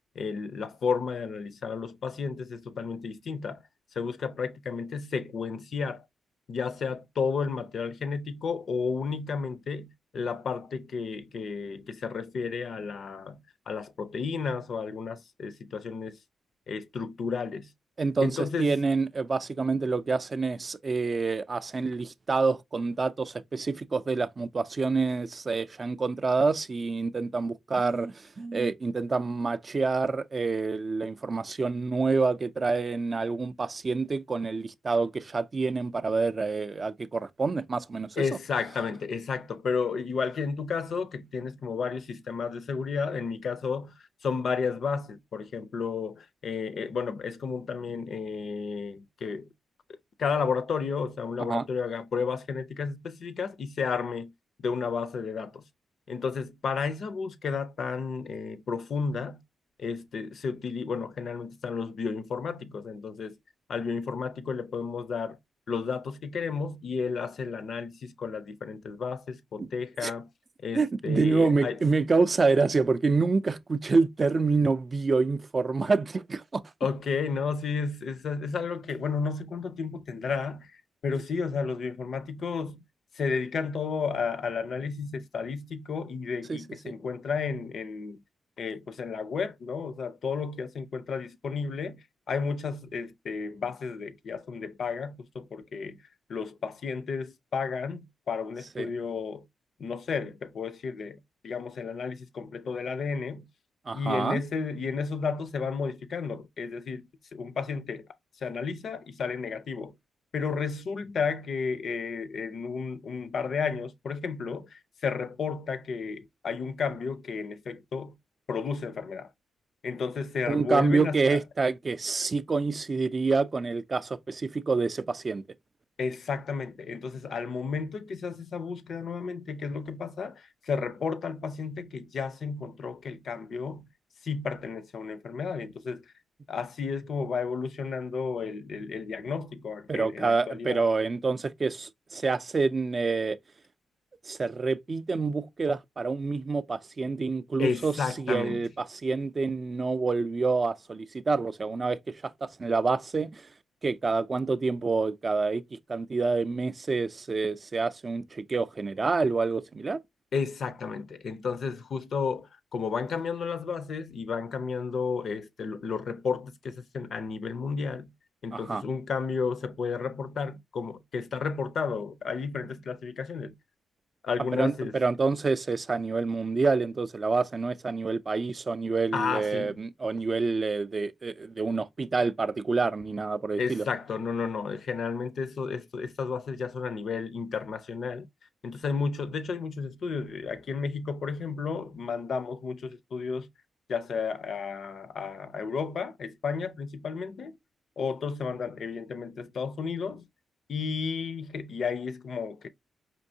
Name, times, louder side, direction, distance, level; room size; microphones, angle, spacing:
voice 1, 0.2-3.6 3.9-6.0 6.5-16.2 16.7-17.7 18.2-18.8 38.2-43.9 44.2-49.5 50.2-54.3 54.6-55.6 56.1-59.4 59.8-63.4 63.7-65.4 65.7-70.3 70.6-71.8 76.8-80.7 81.0-82.8 83.1-88.2 88.6-92.0 92.3-96.0 96.3-99.5 99.8-101.2 101.4-103.5 103.9-108.1 108.4-109.9 110.3-118.1 118.5-119.3 119.8-121.2 126.0-133.9 134.2-136.0 136.5-140.8 147.6-148.7 160.3-168.1 168.4-173.6 174.2-175.0 179.1-179.8 183.6-188.3 188.6-193.5 193.9-197.6 198.0-200.2 200.7-202.7, left 5 dB, 65° left, 0.4 m, -32 dB
voice 2, 18.0-38.1 51.4-51.6 69.6-69.7 70.0-70.1 70.7-76.6 86.5-87.0 98.8-98.9 103.9-104.4 120.5-125.4 139.9-143.4 144.3-153.5 153.8-160.0 168.5-168.8 174.5-183.8, right 4 dB, 40° right, 0.3 m, -27 dB
4.4 x 2.7 x 2.6 m
cardioid pair, 85°, 0 cm